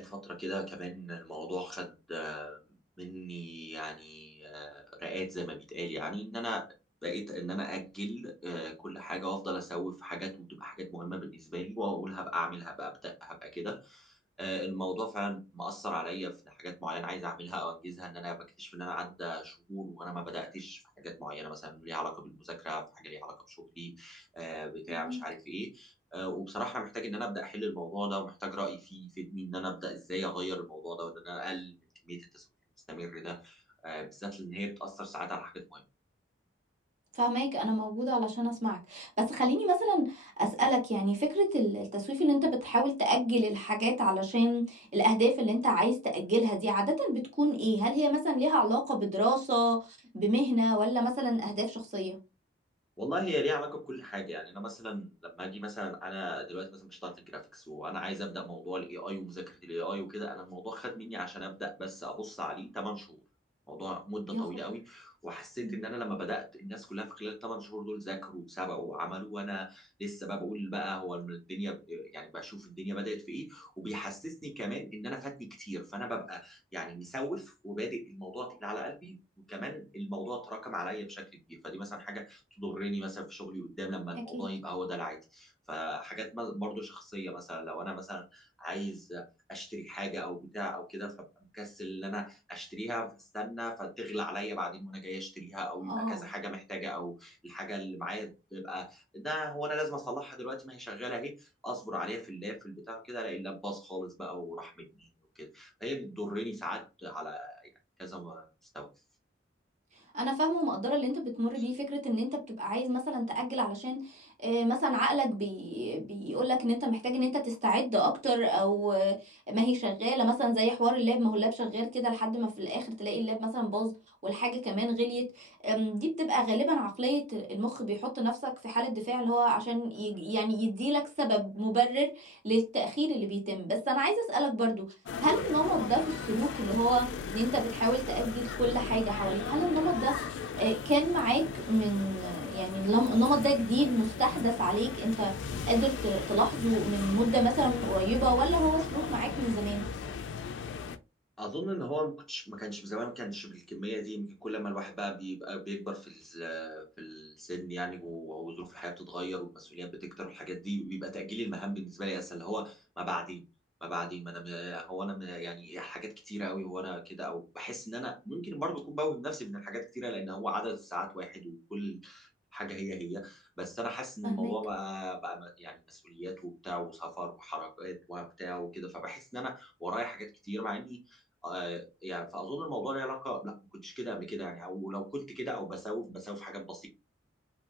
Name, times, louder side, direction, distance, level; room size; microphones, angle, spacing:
voice 1, 0.0-2.6 3.0-6.7 7.0-31.7 32.0-32.4 32.9-35.8 53.0-63.2 63.7-79.2 79.5-91.2 91.5-105.1 105.4-107.7 108.0-108.5 108.7-108.9 111.5-111.6 130.1-130.2 151.4-163.4 163.8-186.9, equal, ahead, 0.7 m, -39 dB
voice 2, 24.9-25.2 37.2-49.8 50.1-52.2 64.3-64.4 65.6-65.9 84.3-84.4 95.9-96.3 110.1-123.9 124.2-134.8 135.2-140.3 140.6-145.3 145.7-149.9 174.2-174.5, right 1 dB, 40° right, 1.0 m, -29 dB
sound 1, 135.1-151.0, left 5 dB, 70° left, 0.3 m, -37 dB
3.0 x 2.4 x 2.6 m
head